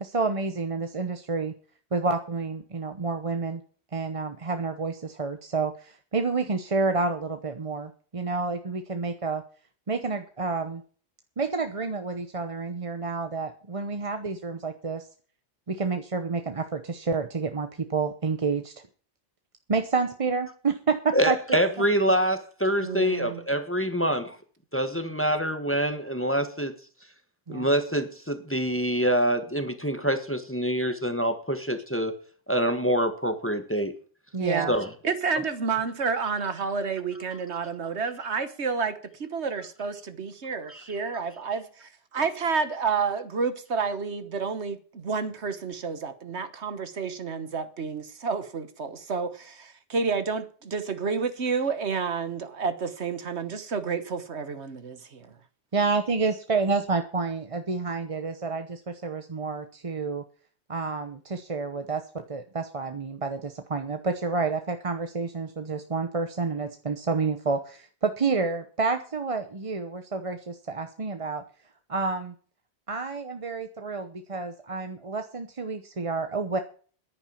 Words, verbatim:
it's so amazing in this industry with welcoming, you know, more women and um, having our voices heard. So maybe we can share it out a little bit more, you know, like we can make a, make an, um, make an agreement with each other in here now that when we have these rooms like this, we can make sure we make an effort to share it to get more people engaged. Make sense, Peter? Every last Thursday of every month, doesn't matter when, unless it's yeah. unless it's the uh, in between Christmas and New Year's, then I'll push it to a more appropriate date. Yeah, so. It's end of month or on a holiday weekend in automotive. I feel like the people that are supposed to be here are here. I've I've I've had uh, groups that I lead that only one person shows up, and that conversation ends up being so fruitful. So, Katie, I don't disagree with you, and at the same time, I'm just so grateful for everyone that is here. Yeah, I think it's great. And that's my point behind it, is that I just wish there was more to um, to share with. That's what the that's what I mean by the disappointment. But you're right. I've had conversations with just one person, and it's been so meaningful. But Peter, back to what you were so gracious to ask me about. Um, I am very thrilled because I'm less than two weeks we are away.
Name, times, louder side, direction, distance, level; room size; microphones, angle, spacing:
voice 1, 0.0-1.5 1.9-3.6 3.9-9.4 9.9-10.8 11.4-15.1 15.7-18.7 19.7-21.4 27.5-27.7 34.3-34.7 55.7-60.2 60.7-71.4 71.9-72.3 72.9-76.6, right 4 dB, 30° right, 0.8 m, -29 dB
voice 2, 21.1-24.4 24.7-26.7 27.5-32.1 32.5-33.9 34.7-34.9 40.7-40.8, equal, 10° left, 1.3 m, -25 dB
voice 3, 22.8-23.4 34.4-34.7 35.0-55.3, right 5 dB, 65° right, 1.5 m, -30 dB
10.5 x 9.5 x 7.1 m
omnidirectional pair, 1.2 m